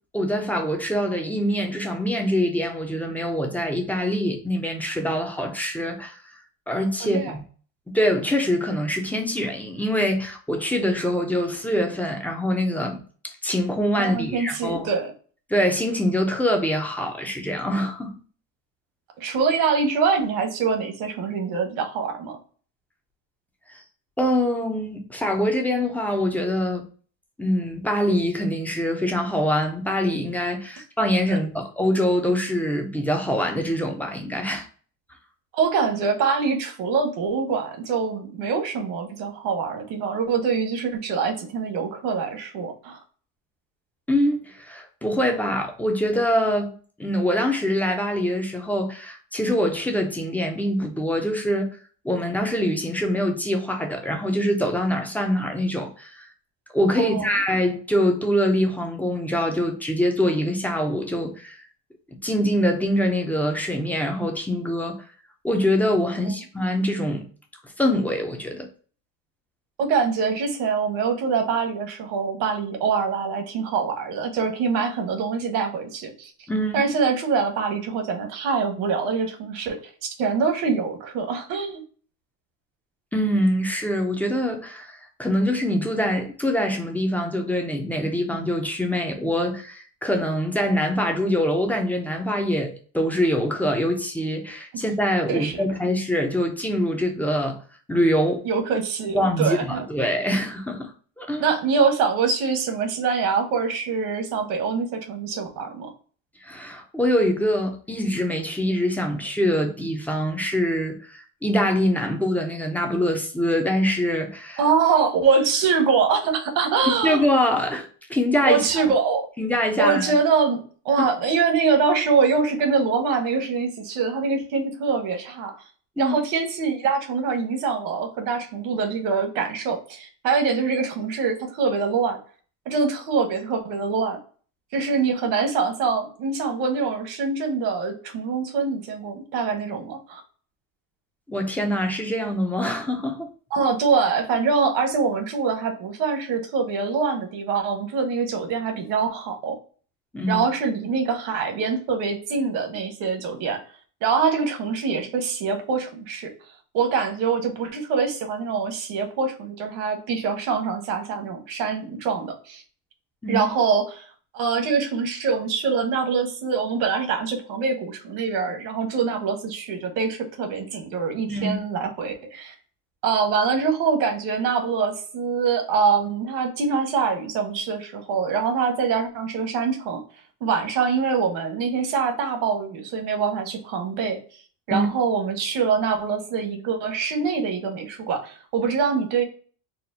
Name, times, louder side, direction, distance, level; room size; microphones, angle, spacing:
voice 1, 0.1-6.2 6.7-7.4 7.9-14.9 15.5-18.1 23.7-23.8 24.2-26.8 27.4-34.7 44.1-46.7 47.0-51.7 52.0-56.3 56.7-61.6 62.2-65.1 65.4-67.2 67.8-68.7 76.5-76.9 83.1-97.6 97.9-98.5 99.1-100.9 101.2-101.5 106.4-114.6 116.9-118.7 119.4-120.1 121.0-121.1 126.0-126.2 141.3-143.3 150.1-150.4 163.2-163.5 171.3-171.6 184.7-184.9, equal, 5° left, 0.3 m, -24 dB
voice 2, 7.0-7.3 14.0-15.1 19.2-22.4 31.3-31.4 35.5-43.0 57.0-57.3 66.2-66.3 69.8-76.3 76.7-81.8 94.7-94.8 95.3-95.6 98.4-99.9 101.4-105.9 114.6-117.3 118.4-119.3 119.8-125.6 126.0-132.2 132.7-134.2 134.7-140.2 143.5-149.6 150.3-153.6 154.0-156.3 156.7-162.6 163.3-164.1 164.3-172.5 173.0-180.0 180.4-184.2 184.7-189.2, right 5 dB, 70° right, 1.1 m, -24 dB
4.1 x 2.0 x 2.5 m
cardioid pair, 130°, 41 cm